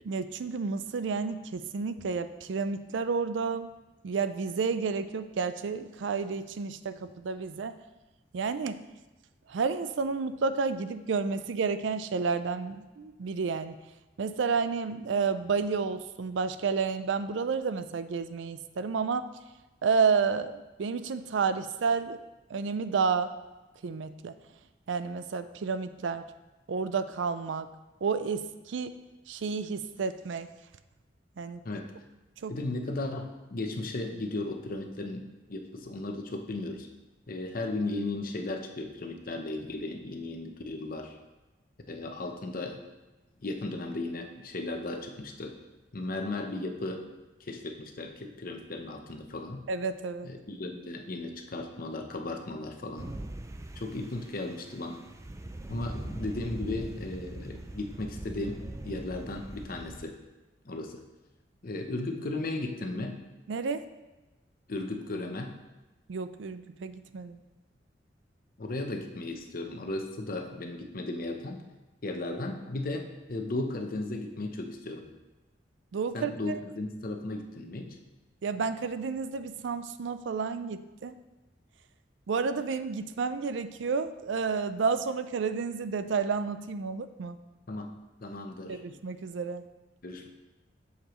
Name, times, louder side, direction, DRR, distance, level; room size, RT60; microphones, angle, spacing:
voice 1, 0.1-3.7 4.0-7.7 8.3-8.8 9.5-13.8 14.2-19.3 19.8-22.2 22.5-23.3 23.8-24.3 24.9-26.2 26.7-27.7 28.0-28.4 28.7-28.9 29.3-30.5 31.4-31.6 32.4-32.5 49.7-50.3 63.5-63.8 66.1-67.4 75.9-76.6 78.4-81.1 82.3-87.4 88.7-89.7, right 5 dB, 80° right, 12 dB, 0.4 m, -30 dB
voice 2, 32.5-35.2 35.5-36.9 37.3-41.2 41.9-42.8 43.4-45.6 45.9-47.1 47.4-49.6 50.2-53.1 53.8-55.0 55.7-60.2 60.6-61.0 61.6-63.2 64.7-65.5 68.6-71.6 72.0-75.1 76.1-78.0 87.7-87.9 88.2-88.8 90.0-90.3, left 2 dB, 50° left, 4 dB, 0.8 m, -35 dB
sound 1, 53.0-60.1, right 1 dB, 15° right, 0.4 m, -41 dB
7.8 x 6.6 x 3.1 m, 1.1 s
head